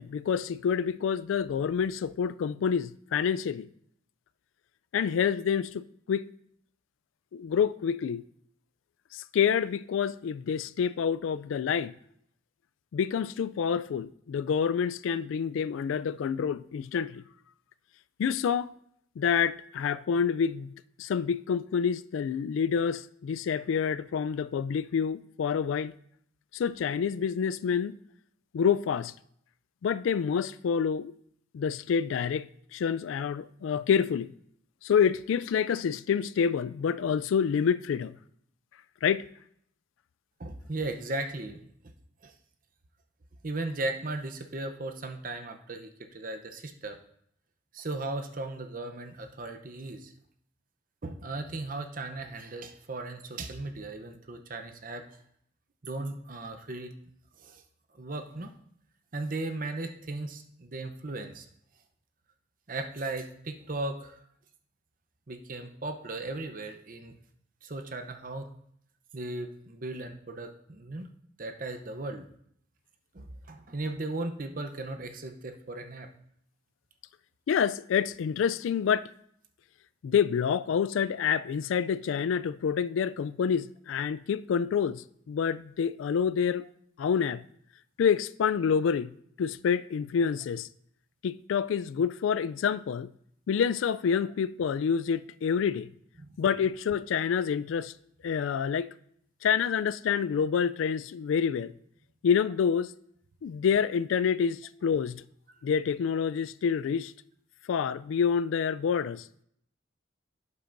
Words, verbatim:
because secured because the government support companies financially and helps them to quick grow quickly. Scared because if they step out of the line becomes too powerful, the governments can bring them under the control instantly. You saw that happened with some big companies. The leaders disappeared from the public view for a while. So Chinese businessmen grow fast, but they must follow the state directions are uh, carefully. So it keeps like a system stable, but also limit freedom, right? Yeah, exactly. Even Jack Ma disappeared for some time after he criticized the system. So how strong the government authority is. I think how China handles foreign social media, even through Chinese apps, don't uh, feel work, no? And they manage things they influence. App like TikTok became popular everywhere in so China how they build and product, you know, that is the world. And if their own people cannot access their foreign app. Yes, it's interesting, but they block outside app inside the China to protect their companies and keep controls, but they allow their own app to expand globally to spread influences. TikTok is good for example. Millions of young people use it every day, but it shows China's interest, uh, like China's understand global trends very well. Enough those their internet is closed, their technology still reached far beyond their borders.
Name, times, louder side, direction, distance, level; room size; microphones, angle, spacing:
voice 1, 0.0-3.7 4.9-6.3 7.3-8.2 9.1-11.9 12.9-17.2 18.2-18.7 19.2-20.7 21.0-25.9 26.5-28.0 28.5-29.1 29.8-31.1 31.5-32.5 32.7-34.3 34.8-38.2 39.0-39.3 77.5-79.1 80.0-86.6 87.0-87.4 88.0-89.1 89.4-90.7 91.2-93.1 93.5-95.9 96.4-97.9 98.2-98.9 99.4-101.7 102.2-102.9 103.4-105.2 105.6-107.1 107.7-109.2, left 7 dB, 80° left, 0.3 m, -27 dB
voice 2, 40.4-41.9 42.2-42.3 43.4-47.0 47.7-50.1 51.0-55.1 55.8-56.9 57.4-57.6 57.9-58.5 59.1-61.5 62.7-64.2 65.3-67.1 67.6-68.5 69.1-71.1 71.4-72.2 73.1-76.1 96.2-96.4 105.5-105.6, right 2 dB, 45° right, 0.7 m, -37 dB
11.5 x 8.1 x 2.6 m
head